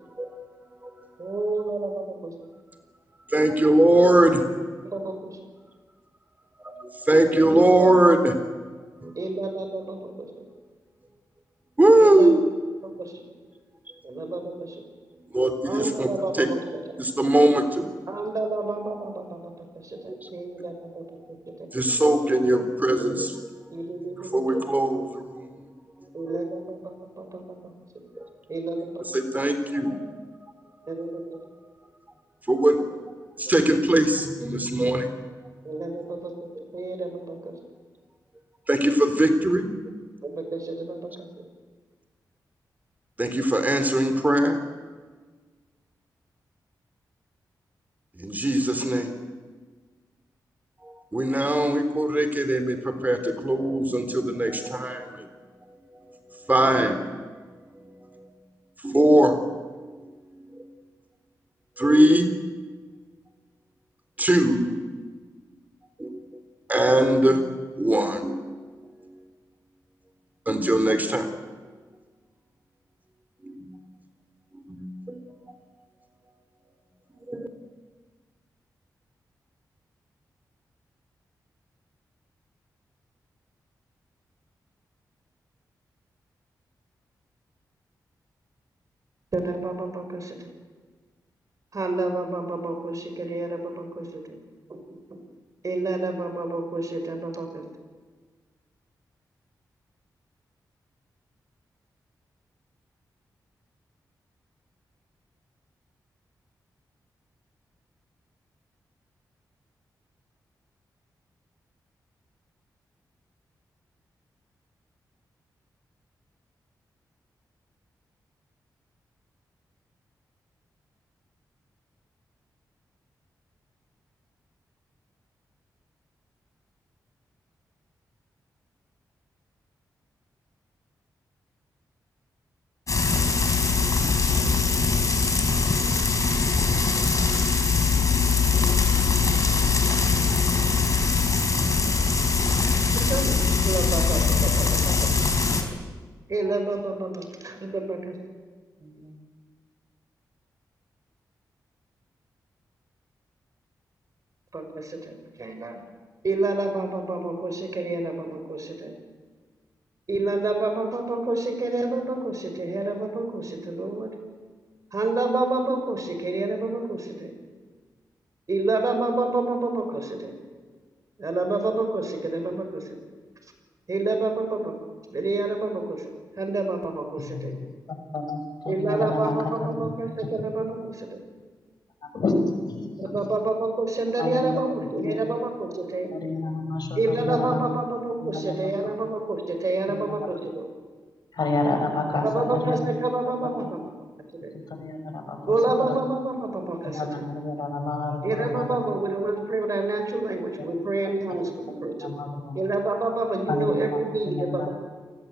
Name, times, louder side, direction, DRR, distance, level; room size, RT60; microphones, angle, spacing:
voice 1, 1.2-2.3 4.8-5.4 7.4-8.0 9.1-10.4 12.0-12.4 12.8-13.2 14.0-14.8 15.6-16.8 18.1-21.2 23.7-24.4 26.1-27.6 28.5-29.2 30.9-31.2 32.8-32.9 33.5-33.6 35.6-36.3 36.7-37.5 40.2-41.4 89.3-90.4 91.7-94.4 94.7-94.8 95.1-95.2 95.6-97.6 142.9-145.4 145.7-145.8 146.3-148.2 148.8-149.2 154.5-155.8 156.2-158.9 160.1-164.1 164.9-167.3 168.5-170.3 171.2-173.0 173.9-174.8 175.1-176.0 176.4-177.5 178.7-181.2 183.0-186.1 186.9-190.7 192.2-193.8 194.3-194.5 195.5-197.2 198.2-202.1 202.5-204.7, right 2 dB, 45° right, 6 dB, 6.1 m, -29 dB
voice 2, 3.3-4.4 6.6-6.7 7.1-8.3 9.0-9.1 11.8-12.4 15.3-16.1 16.4-16.5 17.0-17.9 20.1-20.2 21.7-23.3 24.3-25.5 26.3-26.4 28.2-28.3 29.1-30.0 32.5-32.8 33.4-35.1 38.7-39.7 43.2-44.6 48.2-49.1 51.1-55.3 56.5-57.0 58.8-59.4 61.8-62.3 64.2-64.8 66.0-66.1 66.7-67.4 67.8-68.4 70.5-71.3 73.4-73.7 74.7-75.2 77.3-77.5, right 1 dB, 20° right, 8 dB, 3.8 m, -21 dB
Frying (food), 132.9-145.6, left 4 dB, 45° left, 4.8 m, -22 dB
voice 3, 177.2-177.7 178.1-179.9 182.1-182.3 182.7-182.9 184.2-185.2 186.1-187.6 188.2-188.6 189.9-190.0 191.3-193.1 193.6-193.9 194.7-195.5 195.8-195.9 196.8-198.8 201.7-202.6 203.5-204.0 204.3-204.7, left 2 dB, 65° left, 6 dB, 5.8 m, -29 dB
28.5 x 20.0 x 8.4 m, 1.5 s
cardioid pair, 60°, 8 cm